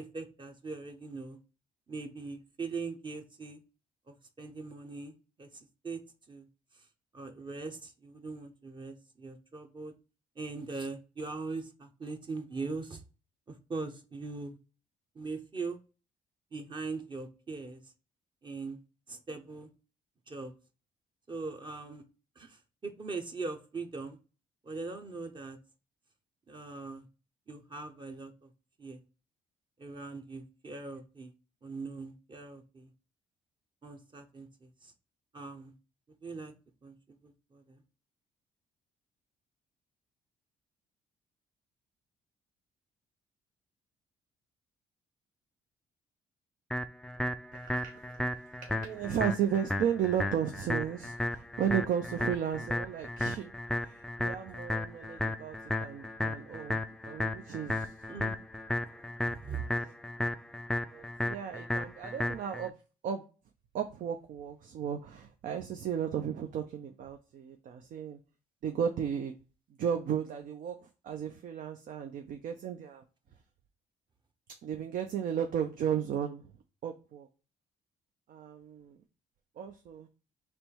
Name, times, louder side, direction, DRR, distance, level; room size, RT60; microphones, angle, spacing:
voice 1, 0.0-1.4 1.9-3.6 4.1-6.0 6.3-6.4 7.1-9.9 10.4-13.0 13.5-14.6 15.2-15.8 16.5-17.8 18.4-18.8 19.1-19.7 20.3-20.5 21.3-22.0 22.4-22.6 22.8-24.2 24.6-25.6 26.5-27.0 27.5-28.5 28.8-29.0 29.8-31.3 31.6-32.9 33.8-34.9 35.3-35.7 36.2-36.5 36.8-36.9 37.2-37.8 58.1-58.4 59.3-59.6, right 4 dB, 30° right, 5 dB, 0.8 m, -41 dB
sound 1, 46.7-62.7, left 1 dB, 5° left, 0.4 m, -34 dB
voice 2, 47.5-48.1 48.6-55.6 55.8-57.9 59.6-60.0 60.9-62.7 63.0-63.2 63.7-68.2 68.6-69.4 69.8-70.8 71.0-73.0 74.6-76.4 76.8-77.3 78.3-79.0 79.6-80.1, right 8 dB, 65° right, 5 dB, 0.6 m, -34 dB
3.4 x 3.1 x 4.4 m, 0.34 s
cardioid pair, 80°, 15 cm